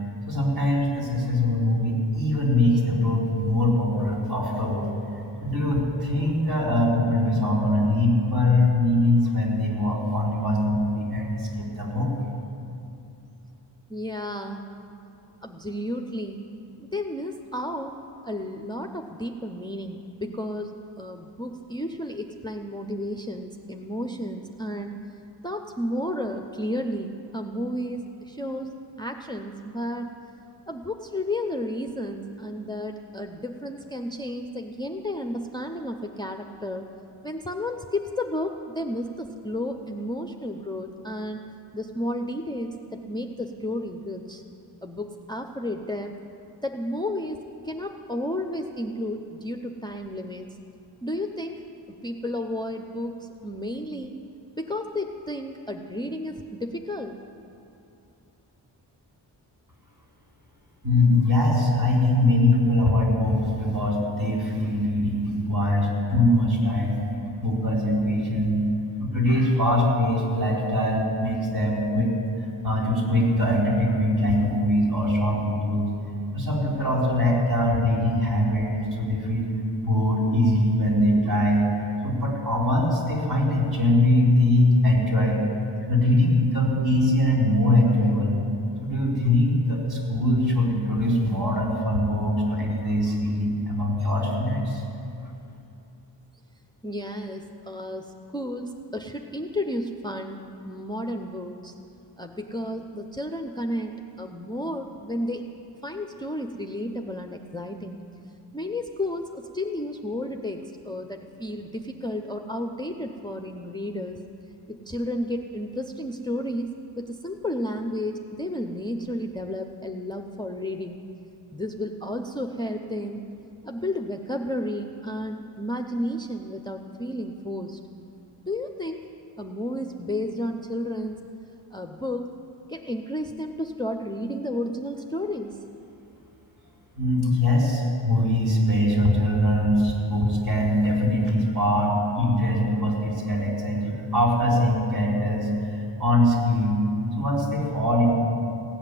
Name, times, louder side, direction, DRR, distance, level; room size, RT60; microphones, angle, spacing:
voice 1, 0.3-4.9 5.4-12.1 60.8-67.0 67.4-68.7 69.0-72.1 72.6-75.9 76.3-79.5 79.8-81.7 82.0-85.4 85.9-88.4 88.8-94.8 137.0-146.8 147.1-148.1, left 1 dB, 55° right, -4 dB, 4.0 m, -22 dB
voice 2, 13.9-14.6 15.4-16.4 16.8-17.9 18.2-25.0 25.4-28.7 29.0-30.1 30.7-36.9 37.2-41.4 41.7-44.4 44.8-46.1 46.6-47.4 47.6-50.5 51.0-51.6 51.9-54.1 54.6-57.2 96.8-100.4 100.6-101.7 102.2-105.5 105.8-108.0 108.5-114.2 114.7-116.7 117.0-121.0 121.5-123.2 123.6-127.8 128.5-129.0 129.4-131.2 131.7-132.3 132.7-135.6, left 1 dB, 10° left, 4 dB, 0.6 m, -32 dB
16.0 x 5.7 x 9.8 m, 2.7 s
wide cardioid pair, 75°, 45 cm